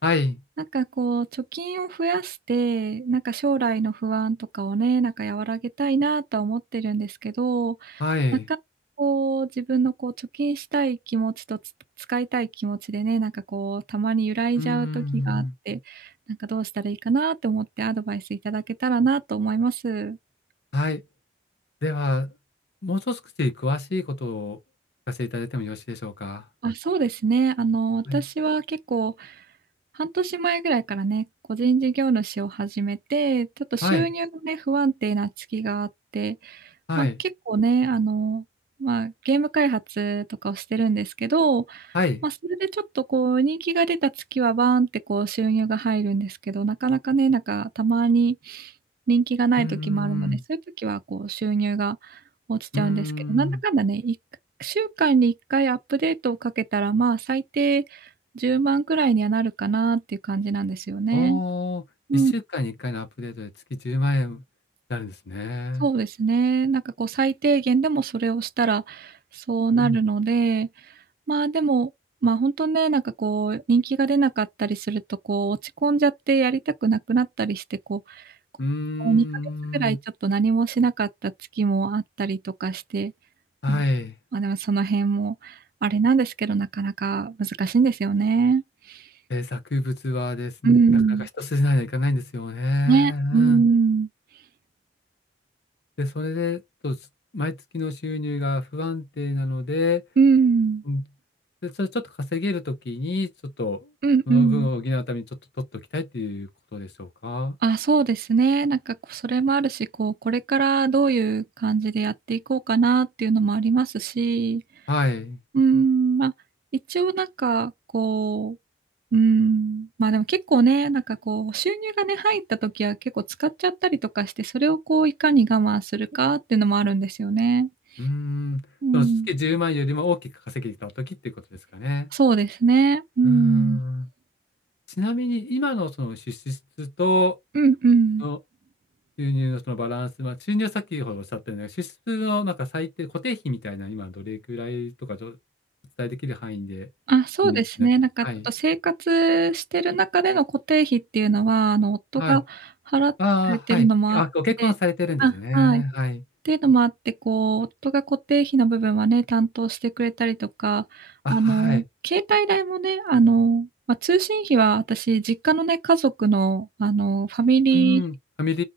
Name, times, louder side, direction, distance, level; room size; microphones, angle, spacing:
voice 1, 0.0-0.4 8.0-8.4 14.6-15.5 20.7-21.0 21.8-22.3 22.8-24.6 25.1-26.4 28.1-28.2 33.8-34.1 36.9-37.2 41.9-42.2 49.6-50.4 52.7-53.6 61.1-61.8 62.1-64.4 64.9-65.9 69.8-70.0 78.6-80.0 83.6-84.1 89.3-91.0 91.4-93.6 96.0-97.0 97.3-100.0 100.9-101.0 101.6-103.9 104.3-105.2 105.6-107.6 114.9-115.4 128.0-128.6 128.9-131.3 131.7-132.1 133.2-134.1 135.0-137.4 138.2-138.4 139.2-145.4 146.0-146.9 147.4-147.9 148.2-148.5 152.2-152.4 153.2-156.2 161.2-161.8 167.7-168.6, left 2 dB, 70° left, 0.7 m, -27 dB
voice 2, 0.7-1.3 1.5-7.8 9.0-10.1 10.4-11.6 12.1-15.8 16.4-20.2 26.6-29.1 30.0-31.2 31.5-36.4 37.0-37.1 37.5-38.4 38.8-41.8 42.6-48.7 49.1-52.0 52.5-54.2 54.6-57.8 58.4-60.0 60.3-61.4 62.1-62.3 65.8-69.1 69.5-70.7 71.3-71.9 72.2-75.0 75.3-77.6 77.9-78.0 79.0-79.3 79.7-80.0 80.2-83.1 83.7-83.8 84.3-85.5 85.8-88.6 90.6-91.3 92.9-94.1 100.2-100.8 104.0-104.7 107.6-114.6 115.5-116.3 116.9-118.6 119.1-123.0 123.4-127.7 128.8-129.3 132.2-133.8 137.6-138.2 147.1-152.4 152.9-153.1 153.5-154.2 154.6-154.7 155.2-155.8 156.5-156.9 157.3-160.8 161.3-163.7 164.0-168.0, right 5 dB, 55° right, 0.4 m, -22 dB
4.6 x 2.6 x 3.7 m
head